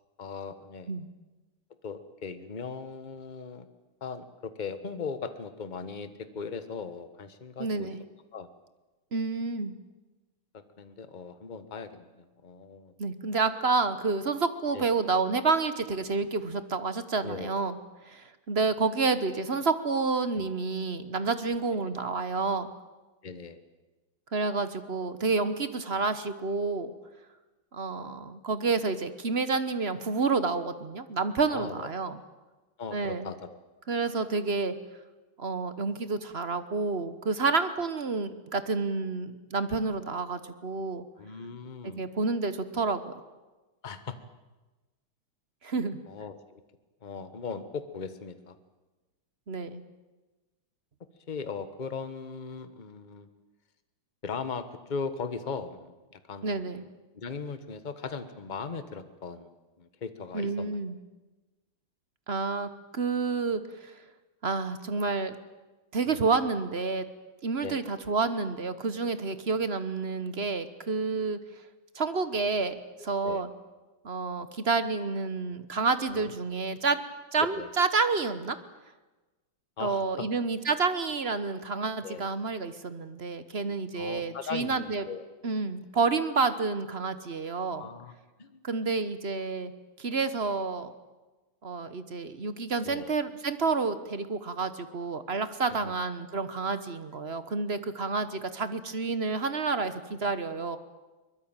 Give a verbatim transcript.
아 네. 음. 또 이렇게 유명한 그렇게 홍보 같은 것도 많이 됐고 이래서 관심 가지고 네네. 있었다가 음. 아 그랬는데 어 한번 봐야겠네요. 어. 네. 근데 아까 그 손석구 네. 배우 나온 해방일지 되게 재밌게 보셨다고 네네네. 하셨잖아요. 근데 거기에도 이제 손석구 네. 님이 남자 주인공으로 네. 나와요. 네네. 그래 가지고 되게 연기도 잘하시고 어 거기에서 이제 김 회장님이랑 부부로 나오거든요. 남편으로 아 맞아요. 나와요. 어 예. 그렇다 하더라고요. 그래서 되게 어 연기도 잘하고 그 사랑꾼 같은 남편으로 나와 가지고 음. 되게 보는데 좋더라고요. 어 재밌겠 어 한번 꼭 보겠습니다. 네. 혹시 어 그런 음 드라마 굿즈 거기서 약간 네네. 등장인물 중에서 가장 좀 마음에 들었던 음 캐릭터가 있었나요? 음. 아 그 아 정말 되게 좋았는데 인물들이 다 네. 좋았는데요. 그중에 되게 기억에 남는 게 그 네. 천국에서 어 기다리는 강아지들 아. 중에 짜 짬 네네. 짜장이였나? 어 아. 이름이 짜장이라는 네. 강아지가 한 마리가 있었는데 걔는 어 이제 짜장이. 주인한테 네. 음 버림받은 강아지예요. 아. 근데 이제 길에서 어 이제 유기견 네. 센테 센터로 데리고 가 가지고 아. 안락사당한 그런 강아지인 거예요. 근데 그 강아지가 자기 주인을 하늘나라에서 기다려요.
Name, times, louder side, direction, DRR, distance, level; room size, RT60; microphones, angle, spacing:
voice 1, 0.2-0.9 1.8-3.7 4.0-7.9 8.3-8.5 10.8-12.9 14.7-14.9 17.2-17.5 20.4-20.5 21.8-21.9 23.2-23.6 31.5-32.2 32.8-33.6 41.2-42.1 43.8-44.2 46.1-46.6 47.0-48.6 51.3-53.3 54.2-56.9 57.1-59.5 59.8-60.8 66.0-66.2 67.6-67.8 73.2-73.4 76.1-76.3 77.6-77.7 79.8-80.0 82.0-82.2 83.9-85.2 87.8-88.6 92.8-93.1 95.7-95.9, left 5 dB, 25° left, 10 dB, 1.3 m, -39 dB
voice 2, 7.6-8.0 9.1-9.7 13.0-17.8 18.1-22.7 24.3-26.9 27.7-32.2 32.9-33.3 33.9-34.7 35.4-41.0 41.8-43.1 45.6-46.0 49.5-49.8 56.4-56.9 60.3-61.0 62.3-64.0 64.4-65.4 65.9-67.1 67.4-71.4 71.9-73.5 74.0-77.0 77.3-78.6 79.8-85.0 85.4-87.9 88.6-89.7 90.0-90.9 91.6-100.8, right 4 dB, 35° right, 12 dB, 1.1 m, -29 dB
23.0 x 21.5 x 9.0 m, 1.2 s
omnidirectional pair, 2.3 m